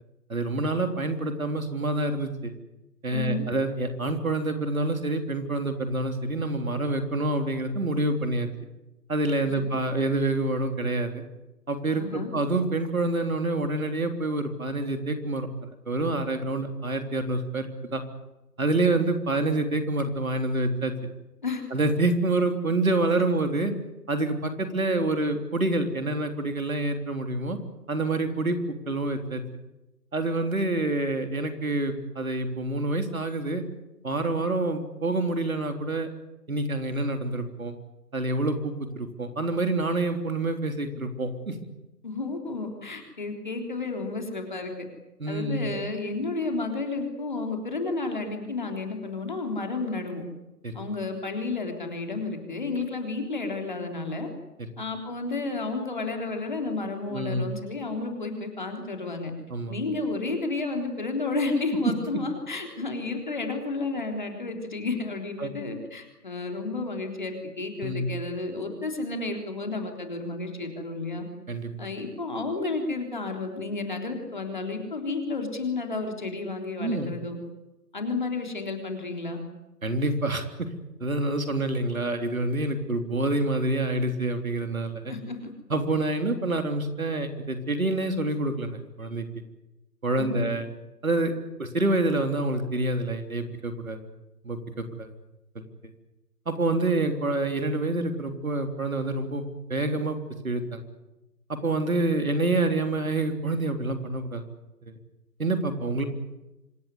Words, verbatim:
அது ரொம்ப நாளா பயன்படுத்தாம சும்மா தான் இருந்துச்சு. அ ம். அதாவது எ ஆண் குழந்தை பிறந்தாலும் சரி, பெண் குழந்தை பிறந்தாலும் சரி, நம்ம மரம் வைக்கணும் அப்படிங்கிறத முடிவு பண்ணியாச்சு. அதுல எந்த ப சூப்பர். எந்த வெகுபாடும் கிடையாது. அப்படி ஆஹா. இருக்கிறப்போ அதுவும் பெண் குழந்தைன்னோனே உடனடியா போய் ஒரு பதினைந்து தேக்கு மரம் வெறும் அரை கிரவுண்ட் ஆயிரத்தி இருநூறு ஸ்கொயர் ஃபீட் தான். அதிலேயே வந்து பதினைந்து தேக்கு மரத்த வாங்கின்னு வந்து வச்சாச்சு. அந்த தேக்கு மரம் கொஞ்சம் வளரும்போது, அதுக்கு பக்கத்திலே ஒரு கொடிகள் என்னென்ன கொடிகள்லாம் ஏற்ற முடியுமோ, அந்த மாரி கொடி பூக்களும் வச்சாச்சு. அது வந்து எனக்கு அது இப்போ மூணு வயசு ஆகுது. வாரம், வாரம் போக முடியலன்னா கூட, இன்னைக்கு அங்க என்ன நடந்திருக்கும்? அதுல எவ்வளோ பூ பூத்திருக்கும்? அந்த மாரி நானும் என் பொண்ணுமே பேசிக்கிட்டு இருப்போம். ஓஹோ! இது கேட்கவே ரொம்ப சிறப்பா இருக்கு. அதாவது ம். என்னுடைய மகளுக்கும் அவங்க பிறந்த நாள் அன்னைக்கு நாங்க என்ன பண்ணுவோம்னா, மரம் நடுவோம். சரி, அவங்க பள்ளியில அதுக்கான இடம் இருக்கு. எங்களுக்கெல்லாம் வீட்ல இடம் இல்லாதனால, சரி. அ அப்போ வந்து அவங்க வளர வளர அந்த மரமும் ம். வளரும்னு சொல்லி அவங்களும் போய் போய் பார்த்துட்டு வருவாங்க. ஆமா. நீங்க ஒரே தடவையா வந்து பிறந்த உடனே மொத்தமா இருக்கிற இடம் ஃபுல்லா ந நட்டு வச்சுட்டீங்க அப்படின்றது அ ரொம்ப மகிழ்ச்சியா இருக்கு கேட்கறதுக்கே. ம். அதாவது ஒத்த சிந்தனை இருக்கும்போது நமக்கு அது ஒரு மகிழ்ச்சிய தரும் இல்லையா? அ கண்டிப்பா. இப்போ அவங்களுக்கு இருக்க ஆர்வம், நீங்க நகரத்துக்கு வந்தாலும், இப்போ வீட்ல ஒரு சின்னதா ஒரு செடி வாங்கி ம். வளர்க்கிறதோ, அந்த மாரி விஷயங்கள் பண்றீங்களா? கண்டிப்பா. அதான் நான் சொன்னேன் இல்லைங்களா? இது வந்து எனக்கு ஒரு போதை மாதிரியே ஆயிடுச்சு அப்படிங்கிறதுனால, அப்போ நான் என்ன பண்ண ஆரம்பிச்சுட்டேன், இந்த செடின்னே சொல்லிக் குடுக்கல நான் என் குழந்தைக்கு. குழந்தை. ஓஹோ! அதாவது ஒரு சிறு வயதில வந்து அவங்களுக்கு தெரியாதுல்ல. இலைய பிக்கக்கூடாது, ரொம்ப பிக்கக்கூடாதுன்னு சொல்லிட்டு. அப்போ வந்து என் கொ இரண்டு வயது இருக்கிறப்போ குழந்தை வந்து ரொம்ப வேகமா பிடிச்சு இழுத்தாங்க. அப்போ வந்து என்னையே அறியாம, "ஏய் குழந்தைய அப்படிலாம் பண்ணக்கூடாது. சின்ன பாப்பா உங்களுக்கு"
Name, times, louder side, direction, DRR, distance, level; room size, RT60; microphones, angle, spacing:
voice 1, 0.3-2.5 3.0-8.5 9.1-11.2 11.7-18.0 18.6-20.9 21.7-23.7 24.1-27.6 27.9-28.6 28.9-29.4 30.1-33.6 34.0-36.1 36.5-37.7 38.1-41.6 45.2-45.7 50.6-50.8 54.6-54.7 57.1-57.5 59.5-59.7 65.4-65.5 67.8-68.1 71.5-71.7 76.8-77.1 79.8-80.7 81.0-85.1 85.7-89.3 90.0-90.7 91.0-91.3 91.6-94.0 94.4-95.1 95.6-95.7 96.5-99.4 99.7-100.2 100.4-100.8 101.5-104.4 105.4-106.0, right 2 dB, 55° right, 6 dB, 3.6 m, -27 dB
voice 2, 3.1-3.4 9.5-9.7 11.9-12.3 21.4-21.6 42.0-44.7 45.3-50.2 50.7-54.3 54.8-59.3 59.7-71.3 71.8-77.4 77.9-79.4 85.1-85.4 90.2-90.5, left 3 dB, 30° left, 3 dB, 3.6 m, -31 dB
26.0 x 19.0 x 9.7 m, 0.98 s
figure-of-eight pair, 180°, 49 cm